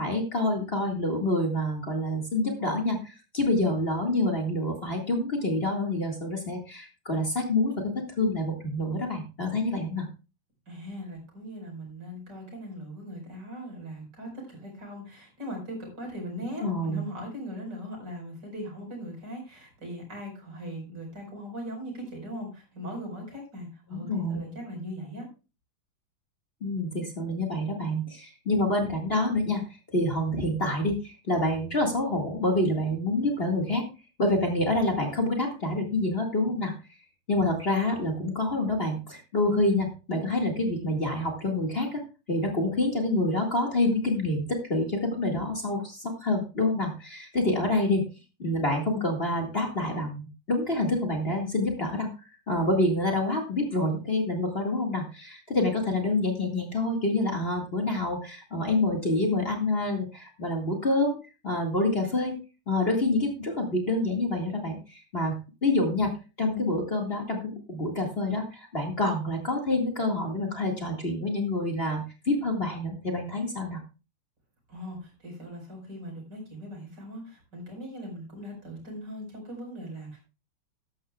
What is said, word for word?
phải coi coi lựa người mà, gọi là, xin giúp đỡ nha. Chứ bây giờ lỡ như mà bạn lựa phải trúng cái chị đó nữa thì thật sự nó sẽ, gọi là, sát muối vào cái vết thương lại một lần nữa đó bạn. Bạn có thấy như vậy hông nào? À, là cũng như là mình nên coi cái năng lượng của người đó là có tích cực hay không. Nếu mà tiêu cực quá thì mình Đúng né, mình rồi. hông hỏi cái người đó nữa, hoặc là mình sẽ đi hỏi một cái người khác. Tại vì ai c thì người ta cũng hông có giống như cái chị, đúng hông? Thì mỗi người mỗi khác mà. Đúng Ừ, thiệt sự rồi. là chắc là như vậy á. Ừm, thiệt sự là như vậy đó bạn. Nhưng mà bên cạnh đó nữa nha, thì hòn hiện tại đi là bạn rất là xấu hổ bởi vì là bạn muốn giúp đỡ người khác, bởi vì bạn nghĩ ở đây là bạn không có đáp trả được cái gì hết, đúng hông nào? Nhưng mà thật ra á là cũng có luôn đó bạn. Đôi khi nha, bạn có thấy là cái việc mà dạy học cho người khác á, thì nó cũng khiến cho cái người đó có thêm cái kinh nghiệm tích lũy cho cái vấn đề đó sâu sắc hơn, đúng hông nào? Thế thì ở đây đi, ừm, bạn không cần phải đáp lại bằng đúng cái hình thức mà bạn đã xin giúp đỡ đâu, ờ, bởi vì người ta đã quá biết rồi cái lĩnh vực đó, đúng hông nào? Thế thì bạn có thể là đơn giản nhẹ nhàng thôi, kiểu như là, ờ, "Bữa nào, ờ, em mời chị với mời anh, ơ, gọi là, một bữa cơm, ờ, một ly cà phê." Ờ, đôi khi những cái rất là việc đơn giản như vậy thôi đó bạn. Mà ví dụ nha, trong cái bữa cơm đó, trong cái buổi cà phê đó, bạn còn lại có thêm cái cơ hội để mà có thể trò chuyện với những người là vi ai pi hơn bạn nữa, thì bạn thấy sao nào? Ồ, thiệt sự là sau khi mà được nói chuyện với bạn xong á, mình cảm giác như là mình cũng đã tự tin hơn trong cái vấn đề là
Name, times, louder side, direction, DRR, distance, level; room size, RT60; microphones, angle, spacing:
voice 1, 0.0-10.1 16.6-17.0 23.9-24.5 26.6-29.6 29.9-33.9 34.2-36.7 37.3-42.0 42.3-48.0 48.4-61.2 61.4-62.3 62.7-65.3 65.6-66.1 66.4-73.8, left 2 dB, 30° left, 1 dB, 2.2 m, -27 dB
voice 2, 10.7-25.3 74.7-80.2, equal, 65° right, 1 dB, 5.8 m, -39 dB
13.5 x 12.0 x 2.4 m, 0.31 s
omnidirectional pair, 2.1 m